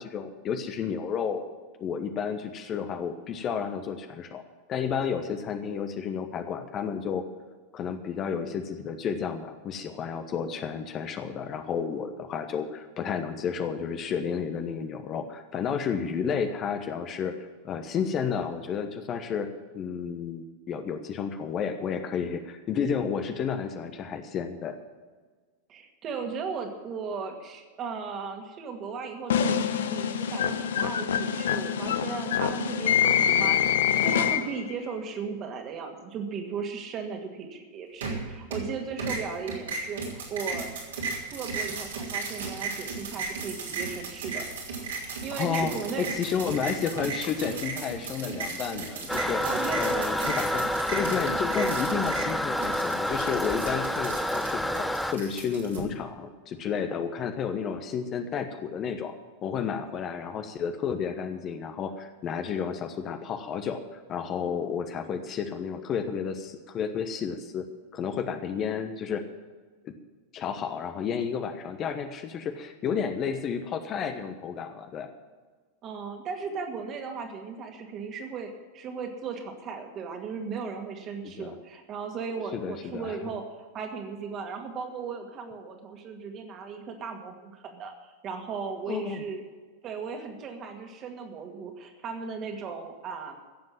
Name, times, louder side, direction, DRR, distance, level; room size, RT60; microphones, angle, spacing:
voice 1, 0.0-1.4 1.8-4.4 4.7-7.2 7.7-19.5 19.7-24.7 45.3-49.4 49.8-59.1 59.4-67.6 67.9-69.2 69.8-69.9 70.3-75.1 81.4-81.5 82.5-83.2 88.9-89.2, left 7 dB, 30° left, 7 dB, 1.1 m, -31 dB
voice 2, 25.7-29.6 29.9-33.6 34.0-40.0 40.3-40.7 41.3-44.5 45.2-46.1 49.4-50.2 75.8-89.4 89.8-93.4, right 5 dB, 30° right, 4 dB, 2.2 m, -36 dB
sound 1, 29.3-34.7, left 8 dB, 60° left, 0.8 m, -25 dB
sound 2, 38.0-38.7 39.0-55.8, right 4 dB, 65° right, 3.3 m, -35 dB
Toilet flush, 49.1-55.1, equal, ahead, 0.7 m, -28 dB
16.0 x 7.7 x 7.5 m, 1.4 s
figure-of-eight pair, 90°, 0 cm